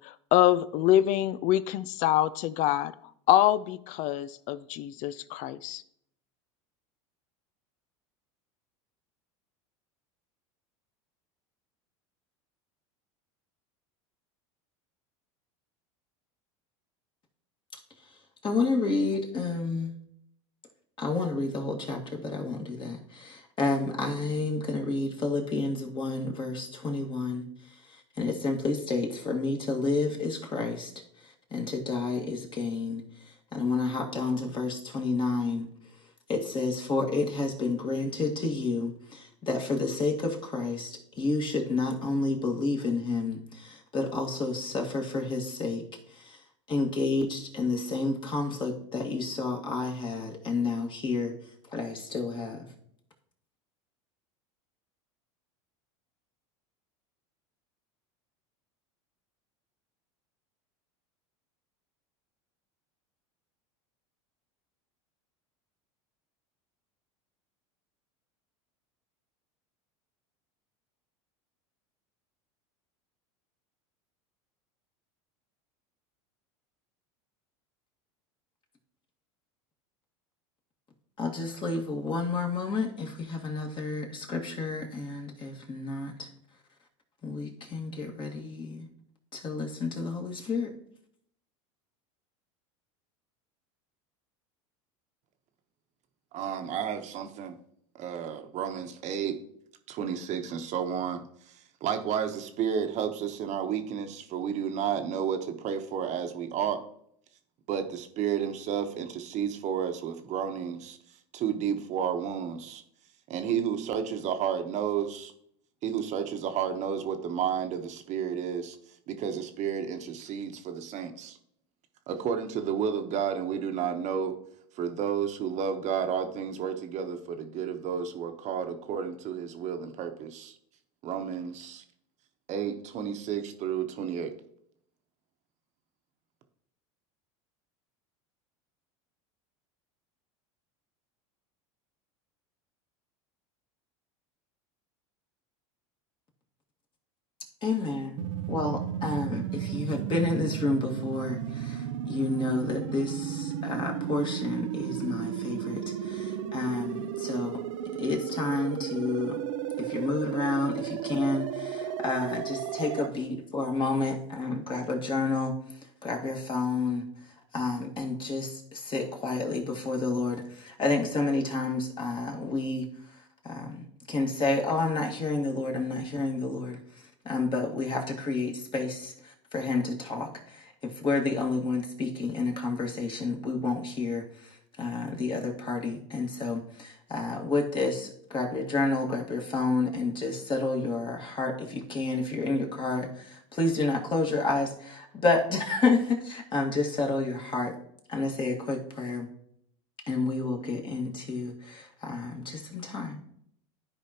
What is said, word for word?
of living reconciled to God, all because of Jesus Christ. I want to read, um, I want to read the whole chapter, but I won't do that. Um, I'm going to read Philippians one, verse twenty-one, and it simply states, "For me to live is Christ, and to die is gain." And I want to hop down to verse twenty-nine. It says, "For it has been granted to you that for the sake of Christ, you should not only believe in him, but also suffer for his sake, engaged in the same conflict that you saw I had and now hear that I still have." I'll just leave one more moment if we have another scripture, and if not, we can get ready to listen to the Holy Spirit. Um, I have something, uh, Romans eight, twenty-six, and so on. "Likewise, the Spirit helps us in our weakness, for we do not know what to pray for as we ought, but the Spirit himself intercedes for us with groanings too deep for our wounds. And he who searches the heart knows, he who searches the heart knows what the mind of the Spirit is, because the Spirit intercedes for the saints according to the will of God, and we do not know. For those who love God, all things work together for the good of those who are called according to his will and purpose." Romans eight, twenty-six through twenty-eight. Amen. Well, um, if you have been in this room before, you know that this uh, portion is my favorite. Um, so it's time to, if you're moving around, if you can, uh, just take a beat for a moment, um, grab a journal, grab your phone, um, and just sit quietly before the Lord. I think so many times uh, we um, can say, "Oh, I'm not hearing the Lord, I'm not hearing the Lord." Um, but we have to create space for him to talk. If we're the only one speaking in a conversation, we won't hear uh, the other party. And so uh, with this, grab your journal, grab your phone, and just settle your heart if you can. If you're in your car, please do not close your eyes, but um, just settle your heart. I'm going to say a quick prayer, and we will get into um, just some time.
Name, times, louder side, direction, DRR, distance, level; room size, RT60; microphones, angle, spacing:
voice 1, 0.0-2.9 3.3-5.8, left 13 dB, 50° left, 17 dB, 0.5 m, -25 dB
voice 2, 18.4-19.9 21.0-27.5 27.8-30.9 31.2-35.7 36.3-45.8 46.1-46.4 46.7-51.3 51.7-52.7 81.2-86.3 87.2-88.9 89.3-90.7 147.6-157.6 158.0-159.4 159.8-167.1 167.5-197.8 198.1-199.3 200.1-203.2, left 3 dB, 30° left, 1 dB, 1.9 m, -30 dB
voice 3, 96.3-97.6 97.9-99.4 99.9-101.2 101.8-106.8 107.7-111.0 111.3-112.8 113.3-115.3 115.8-118.8 119.1-121.4 122.1-124.3 124.8-130.6 131.0-131.8 132.5-134.3, right 8 dB, 45° right, 7 dB, 1.1 m, -31 dB
sound 1, 148.2-163.1, right 10 dB, 75° right, 0.6 m, -34 dB
13.5 x 4.9 x 2.9 m, 0.70 s
hypercardioid pair, 100°, 16 cm